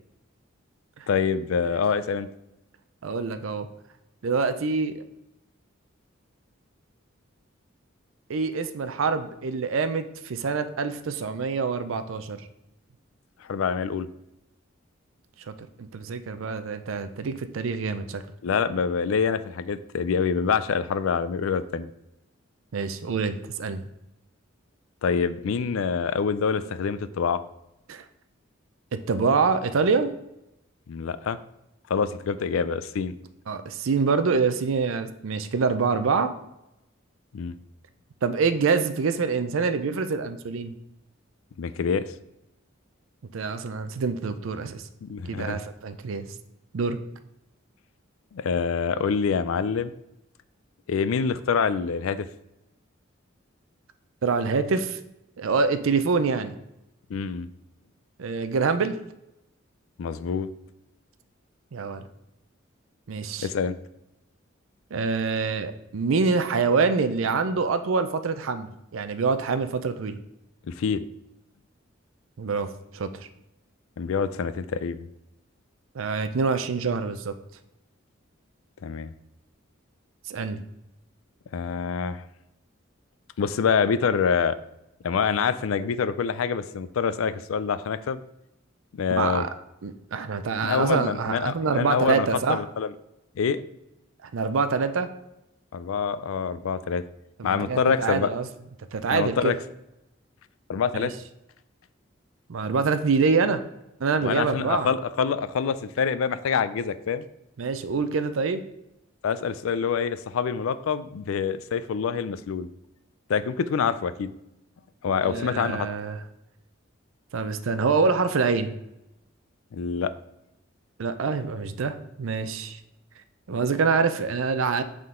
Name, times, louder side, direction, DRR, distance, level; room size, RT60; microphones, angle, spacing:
voice 1, 1.1-2.3 13.4-14.1 18.4-21.9 25.0-27.4 30.9-31.4 31.9-33.2 37.3-37.6 41.6-42.1 45.0-45.6 48.3-49.9 50.9-52.3 57.1-57.5 60.0-60.5 63.4-63.8 70.7-71.0 74.0-75.1 78.8-79.1 81.5-82.2 83.4-84.6 85.0-88.2 88.9-89.5 90.6-92.9 93.4-93.6 95.7-97.0 97.4-98.3 99.1-99.5 100.7-101.1 104.2-107.2 109.2-112.7 113.3-114.3 115.0-115.9 119.7-120.1, left 6 dB, 85° left, 14 dB, 0.4 m, -26 dB
voice 2, 3.0-3.7 4.2-5.0 8.3-12.4 15.5-18.2 22.7-23.8 27.9-28.0 28.9-30.1 33.5-36.3 38.2-40.7 43.3-44.8 45.2-46.3 46.7-47.0 54.2-55.0 55.4-56.5 58.2-59.0 61.7-62.0 63.1-63.5 64.9-70.2 72.4-73.3 75.9-77.3 80.3-80.6 89.2-89.5 89.8-92.6 94.2-95.1 97.4-98.5 98.9-99.5 100.9-101.1 102.5-103.6 104.0-104.9 107.6-108.6 115.2-116.2 117.3-118.7 121.0-122.8 123.5-124.8, right 4 dB, 75° right, 11 dB, 0.5 m, -25 dB
7.8 x 3.7 x 3.7 m, 0.89 s
head